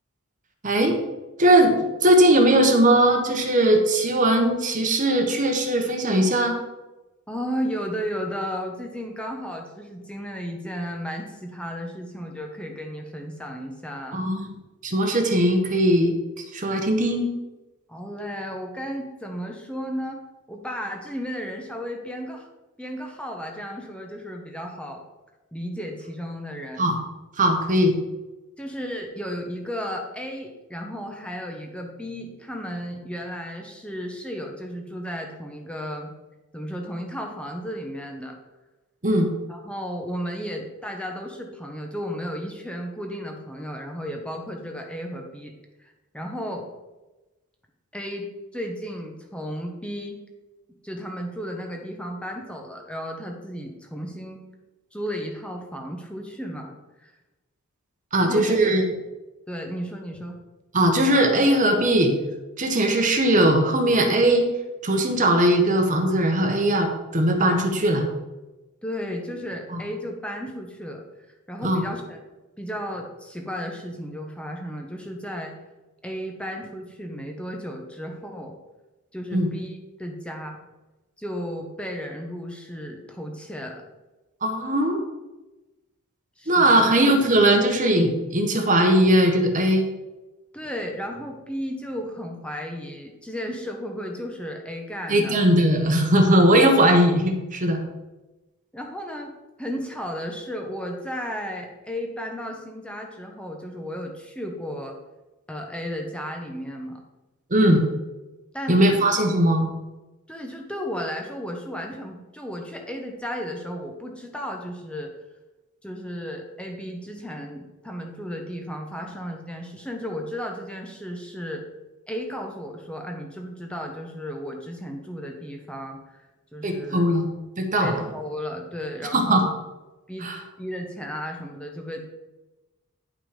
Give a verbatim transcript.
哎，这最近有没有什么就是奇闻奇事趣事分享一下？哦，有的有的，我最近刚好就是经历了一件蛮奇葩的事情，我觉得可以跟你分享一下。哦，什么事情可以说来听听？好嘞，我该怎么说呢？我把这里面的人稍微编个编个号吧，这样说就是比较好理解其中的人。好，好，可以。就是有一个 A，然后还有一个 B，他们原来是室友，就是住在同一个，怎么说，同一套房子里面的。嗯然后我们也大家都是朋友，就我们有一圈固定的朋友，然后也包括这个 A 和 B。然后 A 最近从 B 就他们住的那个地方搬走了，然后他自己重新租了一套房出去嘛。啊，就后是对你说你说。啊，就是 A 和 B 之前是室友，后面 A 重新找了一个房子，然后 A 要准备搬出去了。对，就是 A 就搬出去了，然后比较哦神、比较奇怪的事情就发生了，就是在 A 搬出去没多久之后，就是 嗯 B 的家就被人入室偷窃了。哦，那是的，很有可能就是引引起怀疑耶，这个 A 对，然后 B 就很怀疑这件事会不会就是 A 干 A 的。干的，我也怀疑，是的。然后呢，很巧的是，我在 A 搬到新家之后，就是我有去过呃 A 的家里面嘛。嗯，有没有发但现什么？对，就对我来说，我是完全就我去 A 的家里的时候，我不知道就是就是 A、B 之前他们住的地方发生了这件事，甚至我知道这件事是 A 告诉我说啊，你知不知道就是我之前住的地方就被偷是了，被被盗了。偷了，对，然后逼逼的钱啊什么的就被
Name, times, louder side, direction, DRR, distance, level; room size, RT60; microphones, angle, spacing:
voice 1, 0.6-1.0 1.4-1.7 2.0-6.6 14.1-14.5 14.8-16.1 16.5-17.3 26.8-27.0 27.4-27.9 39.0-39.3 58.1-58.8 60.7-62.1 62.6-64.5 64.8-68.1 69.7-69.8 71.6-71.8 79.3-79.5 84.4-85.0 86.5-89.9 95.1-97.8 107.5-107.8 108.7-109.7 126.6-127.3 127.6-128.0 129.1-129.4 130.2-130.4, right 1 dB, 35° right, 4 dB, 1.1 m, -19 dB
voice 2, 7.3-14.2 17.9-20.2 20.5-22.5 22.8-25.0 25.5-26.9 28.6-36.1 36.5-38.4 39.5-45.5 45.8-46.7 47.9-50.2 50.8-54.4 54.9-56.7 57.0-57.1 58.2-58.7 59.5-60.4 68.8-71.0 71.5-72.2 72.6-75.5 76.0-78.5 79.1-80.6 81.2-83.8 86.4-87.0 90.5-95.4 98.7-105.0 105.5-107.0 108.5-109.4 110.3-115.1 115.8-121.6 122.1-127.1 127.8-129.5 130.1-130.3 130.6-132.0, equal, 5° left, 2 dB, 1.0 m, -34 dB
9.4 x 5.7 x 5.0 m, 1.1 s
head